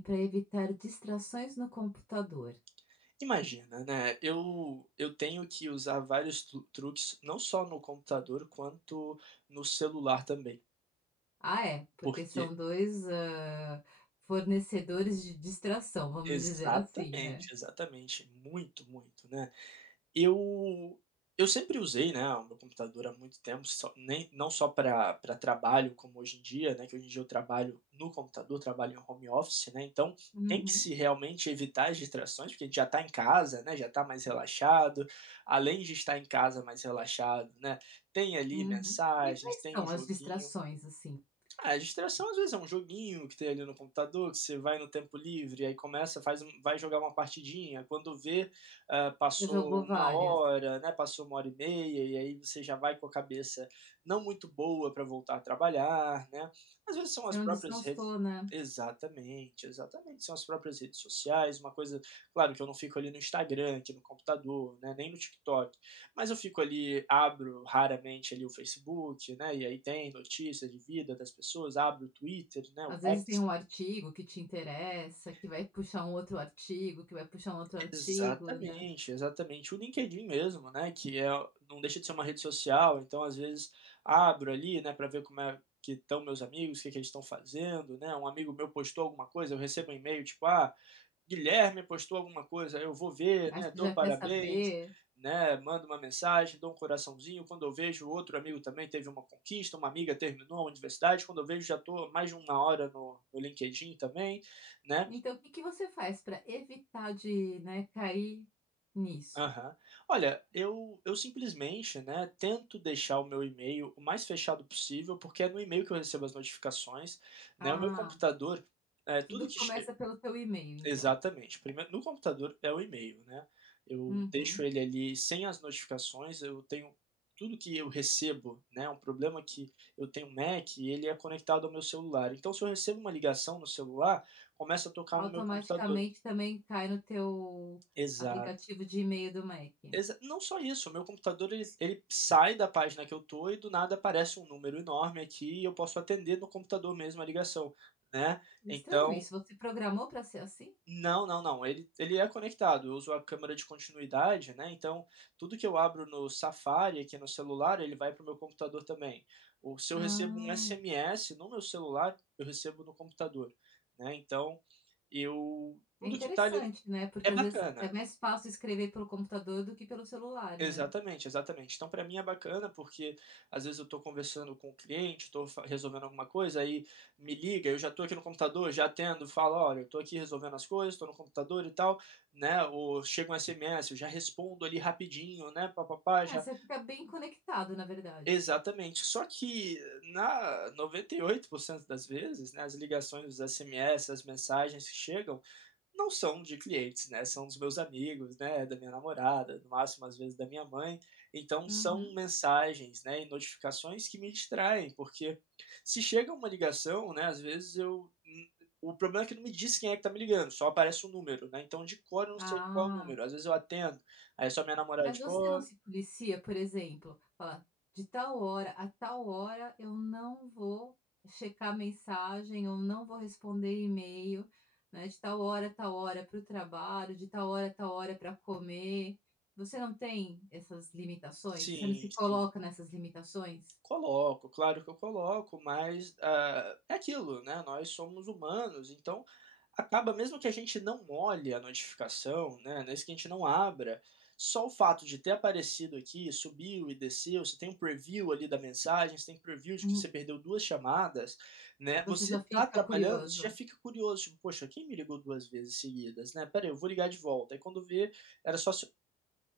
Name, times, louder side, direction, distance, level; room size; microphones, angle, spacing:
voice 1, 0.0-2.5 11.4-17.4 30.4-30.8 38.5-39.0 39.4-41.2 49.4-50.4 57.3-58.5 72.9-78.8 93.5-94.9 105.1-108.5 108.9-109.4 117.6-118.2 119.3-121.0 124.1-124.6 135.1-137.8 138.3-140.0 148.6-150.7 159.9-160.8 166.0-167.5 167.8-170.9 186.3-186.4 186.7-188.3 201.7-202.1 212.4-213.1 215.0-217.1 217.4-217.6 217.9-220.9 221.2-224.4 224.9-229.1 229.6-233.6 249.8-250.0 252.0-252.6 252.9-253.5, left 1 dB, 15° left, 0.8 m, -38 dB
voice 2, 3.2-10.6 12.3-12.5 16.3-20.9 21.4-40.0 40.4-40.5 41.6-58.0 58.5-64.0 64.3-73.4 77.9-85.6 85.8-91.0 91.3-94.6 95.2-99.2 99.5-105.1 109.4-118.6 119.1-119.8 120.8-126.9 127.4-136.0 138.0-138.5 139.9-149.2 150.9-162.1 162.4-163.5 164.0-164.6 165.1-165.8 166.0-166.7 167.2-167.9 170.6-186.4 188.3-195.7 195.9-205.3 205.6-208.4 208.8-215.6 231.6-232.1 233.9-239.5 239.9-244.0 244.4-258.8, right 6 dB, 35° right, 0.6 m, -35 dB
2.5 x 2.1 x 2.6 m
cardioid pair, 110°, 17 cm